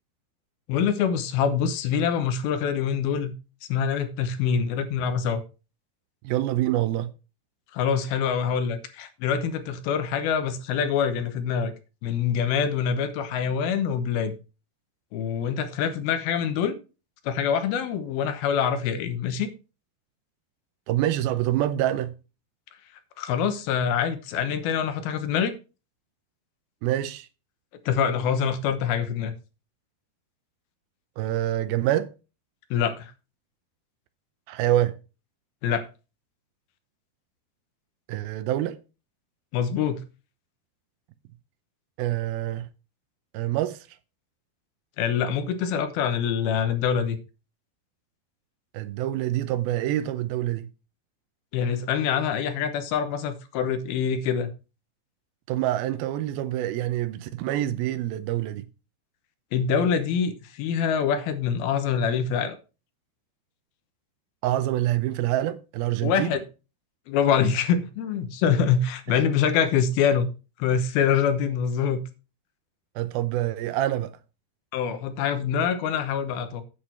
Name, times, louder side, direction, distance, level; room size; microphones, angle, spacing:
voice 1, 0.7-3.3 3.7-5.4 7.7-11.7 12.0-14.3 15.1-16.8 17.2-19.5 23.2-25.5 27.9-29.3 32.7-33.1 35.6-35.8 39.5-40.0 45.0-47.2 51.5-54.5 59.5-62.6 66.0-66.4 67.1-70.3 70.6-72.0 74.7-76.6, left 7 dB, 85° left, 2.9 m, -25 dB
voice 2, 6.2-7.1 20.9-22.1 26.8-27.3 31.2-32.1 34.5-35.0 38.1-38.8 42.0-42.7 43.3-43.9 48.7-50.7 55.5-58.7 64.4-66.3 73.0-74.1, right 13 dB, 80° right, 2.5 m, -26 dB
8.5 x 7.7 x 4.4 m
omnidirectional pair, 4.4 m